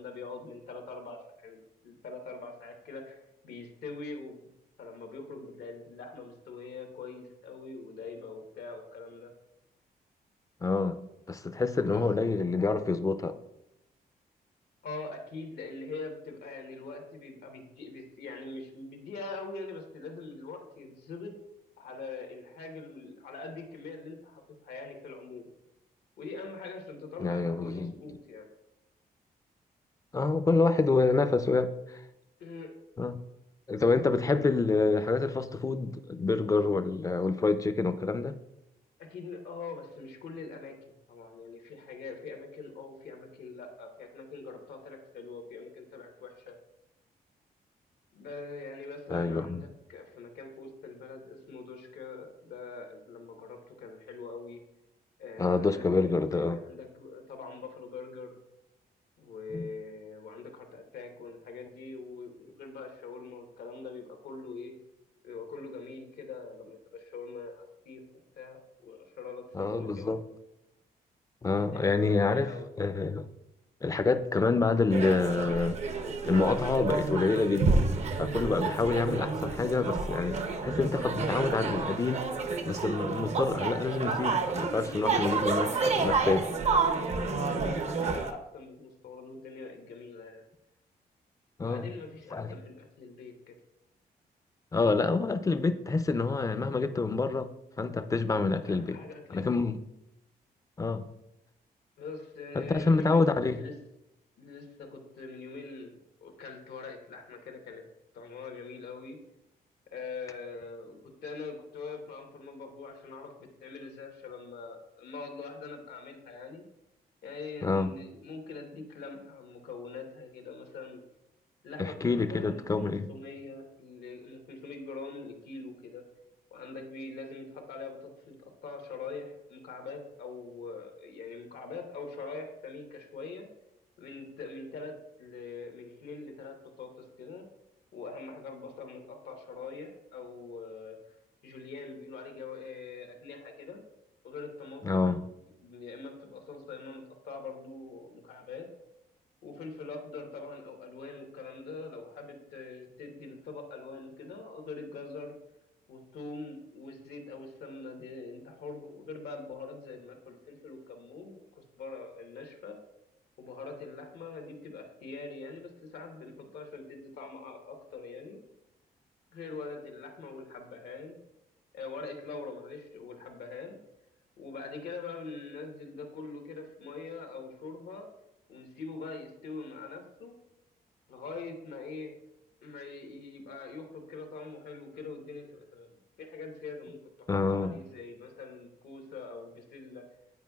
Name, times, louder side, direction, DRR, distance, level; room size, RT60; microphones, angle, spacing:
voice 1, 0.0-3.2 3.4-4.5 4.8-9.3 11.9-12.0 14.8-21.3 21.8-25.5 26.2-28.5 32.4-32.7 39.0-46.6 48.1-54.6 55.2-58.4 59.2-64.7 65.2-68.0 68.4-70.2 71.6-72.7 78.6-79.2 86.7-90.4 91.6-93.5 98.7-99.6 102.0-103.7 104.4-105.9 106.2-107.8 108.1-109.2 109.9-116.6 117.2-121.0 121.6-126.0 126.5-133.5 134.0-137.5 137.9-141.2 141.4-143.8 144.2-145.2 145.6-148.7 149.4-155.3 155.9-162.8 163.4-168.4 169.3-171.2 171.7-173.8 174.4-178.1 178.5-180.3 181.1-182.1 182.6-190.0, left 4 dB, 90° left, 4 dB, 1.0 m, -43 dB
voice 2, 10.6-11.0 11.3-13.3 27.2-27.9 30.1-32.0 33.0-33.2 33.7-38.3 49.1-49.6 55.4-56.6 59.5-59.7 69.5-70.2 71.4-73.3 73.8-75.8 76.3-77.8 78.1-82.2 82.6-86.5 91.6-91.9 92.3-92.5 94.7-97.5 97.8-99.0 99.3-99.8 100.8-101.0 102.5-103.6 117.6-117.9 121.8-123.1 144.8-145.2 187.3-187.8, left 3 dB, 20° left, 10 dB, 0.4 m, -27 dB
sound 1, 74.9-88.3, right 4 dB, 45° right, 0.6 m, -30 dB
9.4 x 4.5 x 2.3 m, 0.88 s
cardioid pair, 100°, 16 cm